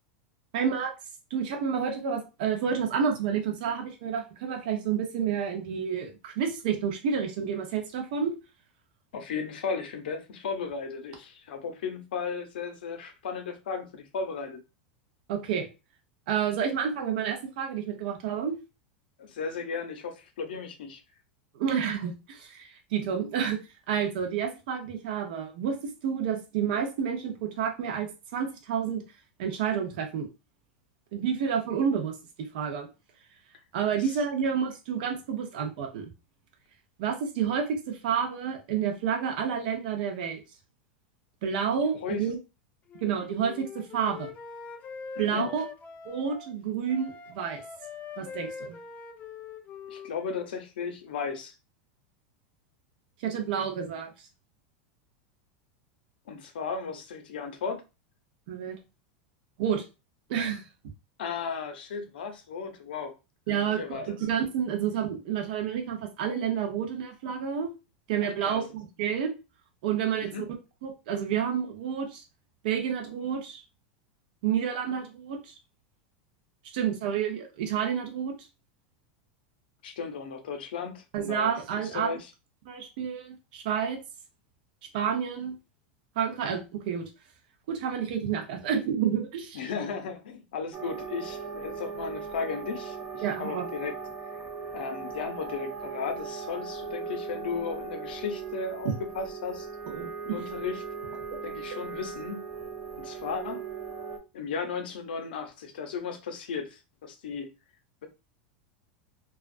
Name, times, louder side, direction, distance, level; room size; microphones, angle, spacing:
voice 1, 0.5-0.9 1.3-8.3 15.3-15.7 16.3-18.5 21.5-23.6 23.9-29.1 29.4-30.3 31.1-32.1 32.4-32.9 33.7-36.1 37.0-40.4 41.4-42.4 43.0-44.3 45.2-45.6 46.0-47.6 48.2-48.8 53.2-54.1 58.5-58.8 59.6-59.8 60.3-60.7 63.5-67.7 68.1-69.3 69.8-70.3 70.8-72.2 72.6-73.6 74.4-75.5 76.7-78.5 81.1-82.1 82.7-84.0 84.9-85.6 86.2-87.1 87.7-89.6 93.2-93.7 98.8-98.9 99.9-100.4, right 7 dB, 70° right, 0.7 m, -29 dB
voice 2, 9.1-14.6 19.2-21.0 34.0-34.1 42.0-42.2 45.2-45.5 49.9-51.5 56.3-57.8 61.2-63.1 63.5-64.2 68.2-68.6 70.2-70.4 79.8-82.3 89.5-93.9 94.2-94.4 94.7-99.7 100.3-100.8 101.4-102.5 103.0-103.6 104.3-107.5, left 5 dB, 80° left, 0.6 m, -35 dB
Wind instrument woodwind instrument, 42.9-46.5 46.9-50.5, left 5 dB, 30° left, 0.4 m, -43 dB
sound 1, 90.7-104.2, right 5 dB, 30° right, 0.5 m, -38 dB
2.4 x 2.1 x 2.5 m
hypercardioid pair, 110°, 5 cm